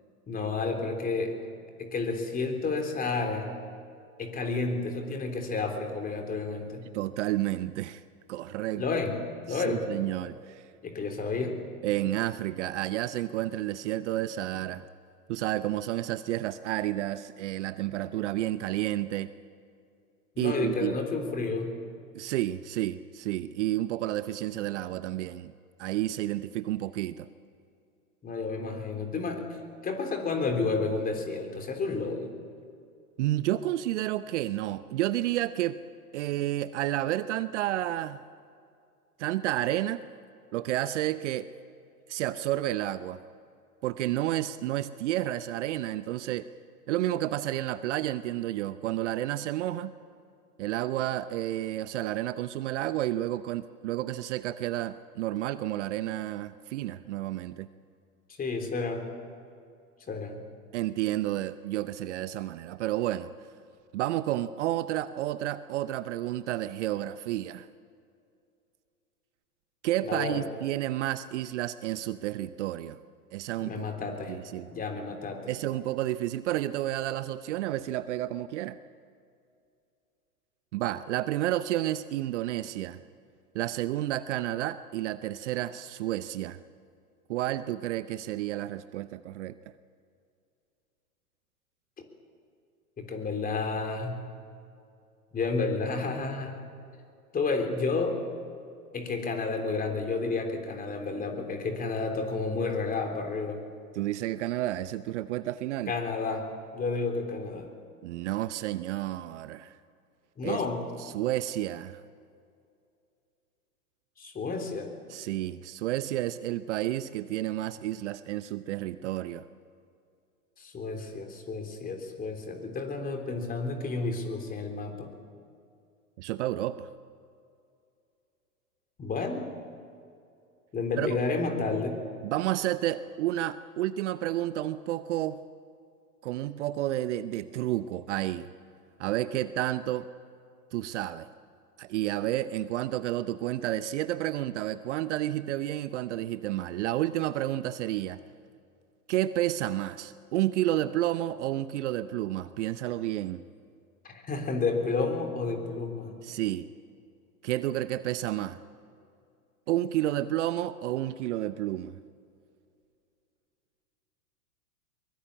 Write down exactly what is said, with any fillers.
No, dale, pero es que, es que el desierto de Sahara es caliente, eso tiene que ser África obligatoriamente. Totalmente, Lo correcto. es, lo Sí, es. señor. Y es que yo sabía. En África, allá se encuentra el desierto de Sahara. Tú sabes cómo son esas tierras áridas, eh, la temperatura bien caliente. No, y de que de Y noche un frío. sí, sí, sí. Y un poco la deficiencia del agua también. Ahí se identifica un poquito. No, yo me imagino. ¿Tú ima- ¿Qué pasa cuando llueve en un desierto? Se hace un lodo. Mm, Yo considero que no. Yo diría que eh, al haber tanta, tanta arena, lo que hace es que se absorbe el agua. Porque no es, no es tierra, es arena. Entonces, es lo mismo que pasaría en la playa, entiendo yo. Cuando la arena se moja, el agua, eh, o sea, la arena consume el agua y luego, cuan- luego que se seca queda normal, como la arena fina nuevamente. Sí, será, será. Entiendo de- yo que sería de esa manera. Pero bueno, vamos con otra, otra, otra pregunta de geografía. ¿Qué Dale, país dale. tiene más islas en su territorio? Esa es un Me poco mataste. difícil. Ya me mataste. Esa es un poco difícil, pero yo te voy a dar las opciones a ver si la pega como quiera. Va, la primera opción es Indonesia, la segunda Canadá y la tercera Suecia. ¿Cuál tú crees que sería la respuesta correcta? Es que en verdad, yo en verdad, tú ves, yo, es que Canadá es muy grande. Yo diría que Canadá en verdad, porque es que Canadá está como muy regado para arriba. ¿Tú dices que Canadá? ¿Esa es tu respuesta final? Canadá, yo digo que Canadá. No, señor. Es No, Suecia. Suecia. Sí, Suecia es el país que tiene más islas en su territorio. Suecia, Suecia, Suecia. Estoy tratando de pensar en que yo vi Suecia en el mapa. Eso es para Europa. Bueno, lo Pero investigaré más tarde. vamos a hacerte una última pregunta un poco, con un poco de, de- de truco ahí. A ver qué tanto tú sabes. Y a ver en cuánto quedó tu cuenta de siete preguntas. A ver cuántas dijiste bien y cuántas dijiste mal. La última pregunta sería, ¿qué pesa más? ¿Un kilo de plomo o un kilo de pluma? Piénsalo bien. ¿De plomo o de pluma? Sí. ¿Qué tú crees que pesa más? ¿Un kilo de plomo o un kilo de pluma?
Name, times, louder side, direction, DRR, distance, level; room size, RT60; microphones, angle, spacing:
voice 1, 0.3-1.4 1.8-3.5 4.2-6.8 8.8-9.2 9.5-9.8 10.8-11.6 20.4-21.7 28.2-29.6 29.8-32.3 58.4-59.1 60.1-60.4 70.0-70.5 73.6-74.4 74.7-75.4 93.0-94.1 95.3-96.5 97.3-98.2 98.9-103.6 105.9-107.7 110.4-110.8 114.2-114.9 120.6-125.1 129.0-129.5 130.7-132.0 154.0-156.2, left 4 dB, 20° left, 4 dB, 3.6 m, -31 dB
voice 2, 6.9-8.0 8.3-8.8 9.5-10.7 11.8-14.9 15.3-19.3 20.4-21.0 22.1-25.5 25.8-27.3 33.2-35.8 36.1-38.2 39.2-40.0 40.5-41.5 42.1-43.2 43.8-46.5 46.9-49.9 50.6-57.7 60.7-63.3 63.9-67.7 69.8-73.0 73.3-73.9 74.3-74.7 75.5-78.8 80.7-83.0 83.5-86.6 87.3-89.6 103.9-105.9 108.0-109.8 110.4-110.6 111.0-112.0 115.1-119.5 126.2-126.9 131.0-131.2 132.2-135.4 136.2-138.5 139.0-140.1 140.7-141.3 141.8-148.2 149.1-153.4 156.2-156.7 157.4-158.6 159.7-161.9, right 14 dB, 50° right, 13 dB, 0.8 m, -30 dB
23.0 x 21.5 x 8.6 m, 2.4 s
hypercardioid pair, 110°, 46 cm